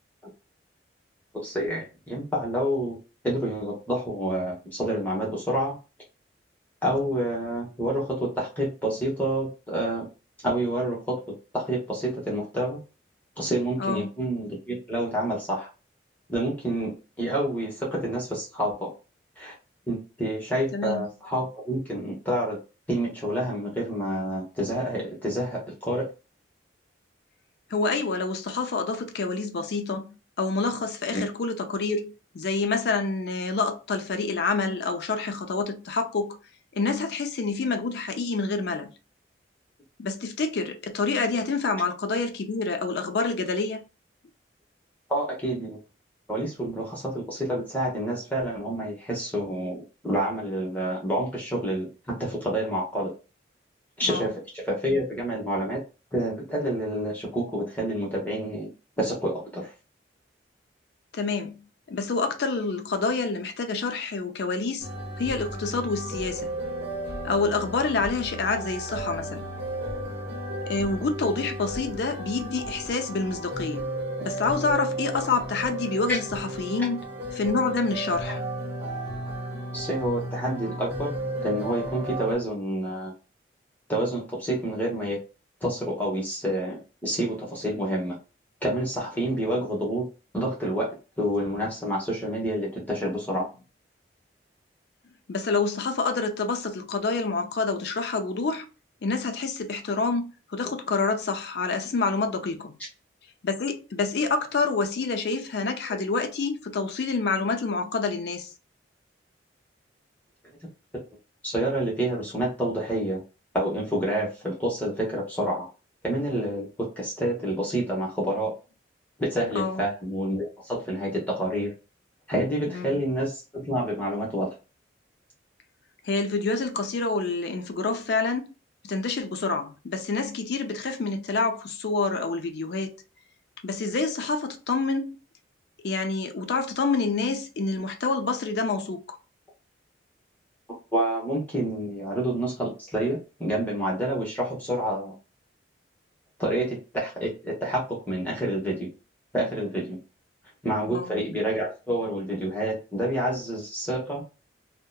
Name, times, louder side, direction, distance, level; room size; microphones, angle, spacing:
voice 1, 1.4-3.0 3.2-5.8 6.8-10.1 10.4-11.2 11.5-12.8 13.4-15.7 16.3-18.9 19.4-19.5 19.9-22.6 22.9-26.1 31.1-31.2 45.1-45.8 46.3-53.1 54.0-55.8 56.1-58.7 59.0-59.7 79.7-81.1 81.4-83.1 83.9-85.2 85.6-88.1 88.6-90.0 90.3-93.5 105.9-106.0 110.9-111.0 111.4-113.2 113.5-115.7 116.0-118.5 119.2-121.7 122.3-124.5 140.9-145.1 146.4-148.9 149.3-150.0 150.6-154.2, right 1 dB, 10° left, 0.8 m, -28 dB
voice 2, 13.8-14.1 20.7-21.1 27.7-36.4 36.7-38.9 40.0-43.8 54.0-54.3 61.1-64.9 65.2-66.5 67.2-69.5 70.7-73.8 74.2-77.0 77.3-78.4 95.3-98.7 99.0-102.7 103.4-108.5 119.5-119.8 122.7-123.0 126.0-128.5 128.8-132.9 133.6-135.2 135.8-139.2 150.9-151.1, left 4 dB, 60° left, 0.4 m, -27 dB
sound 1, 64.8-82.3, right 1 dB, 55° right, 0.8 m, -34 dB
2.7 x 2.1 x 2.2 m
head